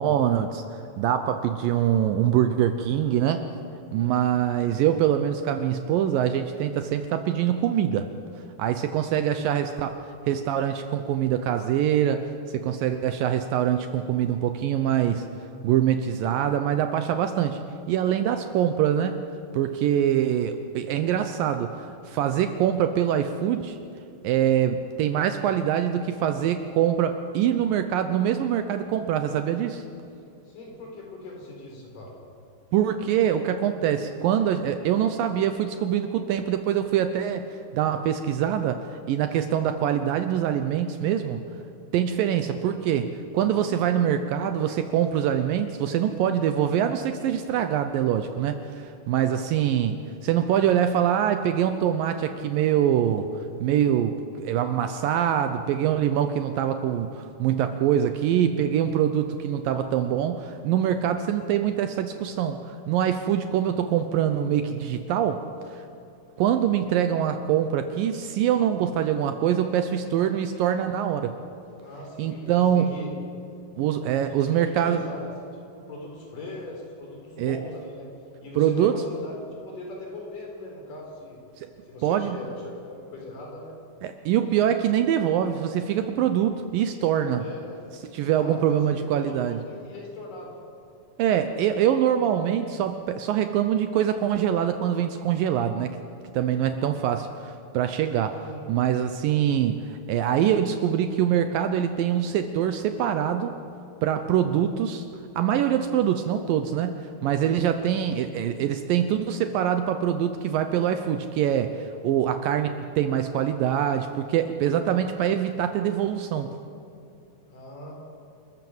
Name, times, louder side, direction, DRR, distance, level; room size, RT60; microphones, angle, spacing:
voice 1, 0.0-3.4 3.9-8.1 8.6-10.0 10.3-12.3 12.5-15.3 15.6-17.6 17.9-19.2 19.5-23.8 24.2-29.8 32.7-41.4 41.9-65.4 65.7-65.8 66.4-71.4 72.2-73.1 73.8-75.1 77.4-77.6 78.6-79.0 81.6-81.7 82.0-82.4 84.0-87.4 88.0-89.6 91.2-96.0 96.3-98.4 98.7-103.6 104.0-105.1 105.4-107.0 107.2-116.5, right 10 dB, 75° right, 8 dB, 2.2 m, -24 dB
voice 2, 9.0-9.4 30.5-32.2 42.4-42.6 49.2-49.6 71.8-73.2 74.3-78.1 78.4-79.4 79.6-81.4 81.8-83.7 87.4-87.8 88.3-88.6 88.9-89.0 89.2-90.5 98.4-98.6 107.9-108.1 117.5-117.9, left 2 dB, 55° left, -1 dB, 5.8 m, -40 dB
29.0 x 14.0 x 7.2 m, 2.5 s
omnidirectional pair, 4.5 m